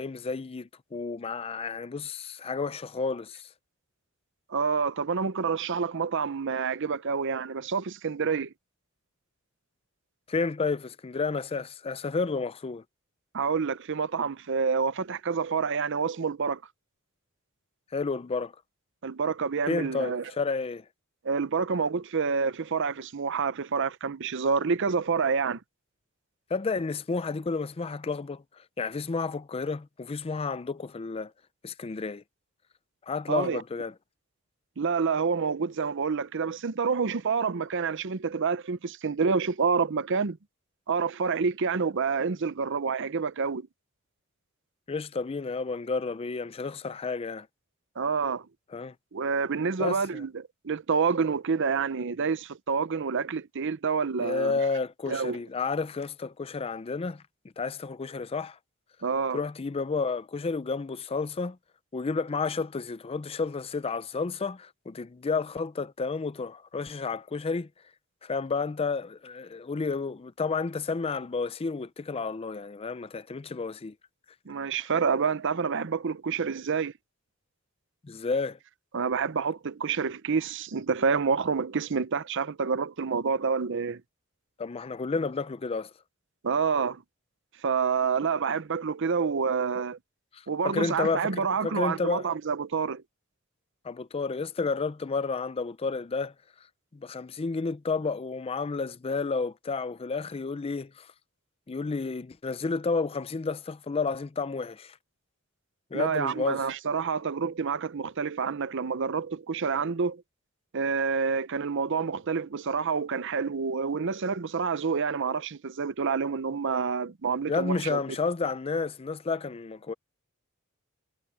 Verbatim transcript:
مزيت ومع يعني بص حاجة وحشة خالص. اه، طب انا ممكن ارشح لك مطعم يعجبك قوي يعني، بس هو في اسكندريه. فين طيب في اسكندرية؟ أنا أساس أسافر له مخصوص. هقول لك في مطعم في هو فاتح كذا فرع يعني، هو اسمه البركه. حلو البركة. البركه فين بيعمل. طيب في شارع إيه؟ البركه موجود في في فرع في سموحه، في فرع في كامب شيزار، ليه كذا فرع يعني. تصدق إن سموحة دي كل ما اسمعها هتلخبط؟ يعني في سموحة في القاهرة وفي سموحة عندكم في ال- في اسكندرية. اه يعني. هتلخبط بجد. لا لا، هو موجود زي ما بقول لك كده، بس انت روح وشوف اقرب مكان يعني، شوف انت تبقى قاعد فين في اسكندريه، وشوف اقرب مكان، اقرب فرع ليك يعني، وبقى انزل جربه هيعجبك قوي. قشطة بينا يابا نجرب، إيه مش هنخسر حاجة يعني. اه. فاهم. وبالنسبه بقى بس لل... للطواجن وكده يعني، دايس في الطواجن والاكل التقيل ده ولا مش يا قوي؟ كشري، عارف يا اسطى الكشري عندنا؟ انت عايز تاكل كشري صح؟ اه. تروح تجيب يابا كشري وجنبه الصلصة، ويجيب لك معاه شطة زيت، وتحط الشطة الزيت على الصلصة، وتديها الخلطة التمام، وتروح رشش على الكشري. فاهم بقى انت؟ اه، قولي طبعا انت سمع على البواسير واتكل على الله يعني، فاهم؟ ما تعتمدش بواسير. مش فارقه بقى، انت عارف انا بحب اكل الكشري ازاي. ازاي؟ انا بحب احط الكشري في كيس، انت فاهم، واخرم الكيس من تحت، مش عارف انت جربت الموضوع ده ولا ايه؟ طب ما احنا كلنا بناكله كده اصلا. اه. فلا بحب اكله كده و... وبرضه فاكر انت ساعات بقى بحب فاكر اروح اكله فاكر انت عند بقى مطعم زي ابو طارق. ابو طارق يا اسطى، جربت مرة عند ابو طارق ده بخمسين جنيه الطبق ومعاملة زبالة وبتاع، وفي الآخر يقول لي إيه؟ يقول لي نزل لي طبق بخمسين، ده استغفر الله العظيم طعمه وحش. لا بجد يا مش عم، انا بهزر. بصراحه تجربتي معاه كانت مختلفه عنك، لما جربت الكشري عنده آه، كان الموضوع مختلف بصراحه، وكان حلو، والناس هناك بصراحه ذوق يعني، ما اعرفش انت ازاي بتقول عليهم ان هم بجد معاملتهم مش وحشه مش وكده. قصدي على الناس الناس لا كان كويس.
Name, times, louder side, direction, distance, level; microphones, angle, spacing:
voice 1, 0.0-3.5 10.3-12.8 17.9-18.5 19.7-20.8 26.5-28.4 28.8-31.3 31.6-32.2 33.1-33.9 44.9-47.5 48.7-48.9 49.8-50.2 54.2-57.2 57.6-58.6 59.3-61.6 61.9-67.7 68.2-73.9 78.0-78.6 84.6-85.9 90.3-92.3 93.8-96.3 96.9-101.1 101.7-105.0 105.9-106.6 117.5-119.9, left 4 dB, 30° left, 0.4 m, -31 dB
voice 2, 4.5-8.5 13.3-16.6 19.0-20.3 21.2-25.6 33.3-33.6 34.8-40.4 40.9-43.7 48.0-48.5 49.1-54.6 55.1-55.4 59.0-59.4 74.5-76.9 78.9-84.0 86.4-87.0 87.6-90.0 90.5-93.0 105.9-110.2 110.7-118.0, right 5 dB, 60° right, 0.7 m, -28 dB
head